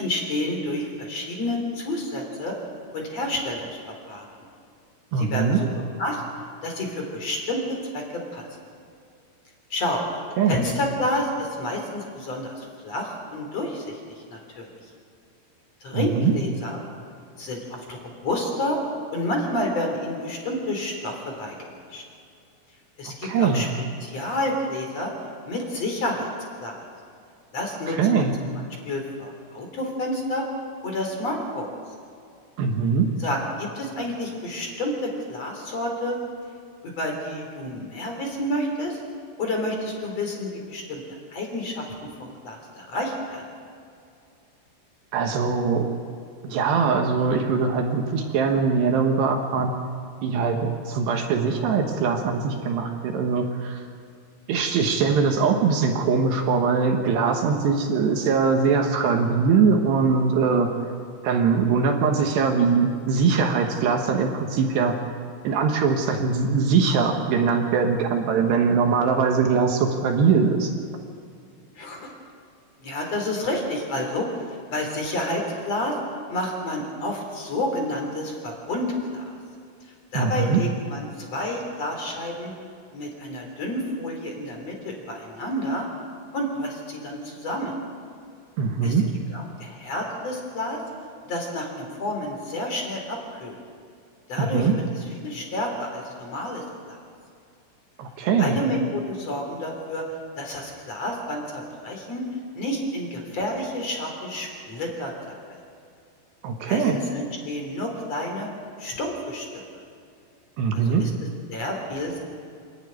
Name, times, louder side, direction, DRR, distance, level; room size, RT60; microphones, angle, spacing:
voice 1, 0.0-2.5 2.9-3.8 4.1-4.2 5.2-5.7 6.0-6.2 6.6-8.4 9.7-10.2 10.5-13.8 14.3-14.7 15.8-16.8 17.4-18.8 19.1-22.0 23.0-23.7 24.0-25.1 25.4-26.3 26.6-26.8 27.5-28.5 28.9-30.4 30.8-31.7 33.2-36.2 36.8-39.0 39.4-41.0 41.3-41.9 42.2-43.4 71.8-72.1 72.8-74.3 74.7-76.0 76.3-79.3 80.1-82.5 82.9-85.8 86.3-87.7 88.8-89.0 89.3-90.8 91.2-93.6 94.3-94.7 95.2-97.0 98.4-100.0 100.4-102.3 102.5-105.1 105.5-105.6 106.6-108.5 108.8-109.6 110.7-111.1 111.5-112.2, left 1 dB, 35° left, 1 dB, 3.9 m, -29 dB
voice 2, 5.1-5.6 10.4-10.6 15.9-16.3 23.0-23.6 27.9-28.3 32.6-33.1 45.1-45.9 46.4-49.7 50.2-53.8 54.5-60.7 61.2-64.9 65.4-70.7 80.1-80.6 88.6-89.0 94.4-94.7 98.0-98.6 106.4-107.0 110.6-111.0, right 5 dB, 70° right, 3 dB, 3.1 m, -22 dB
27.0 x 12.0 x 9.7 m, 2.4 s
omnidirectional pair, 5.8 m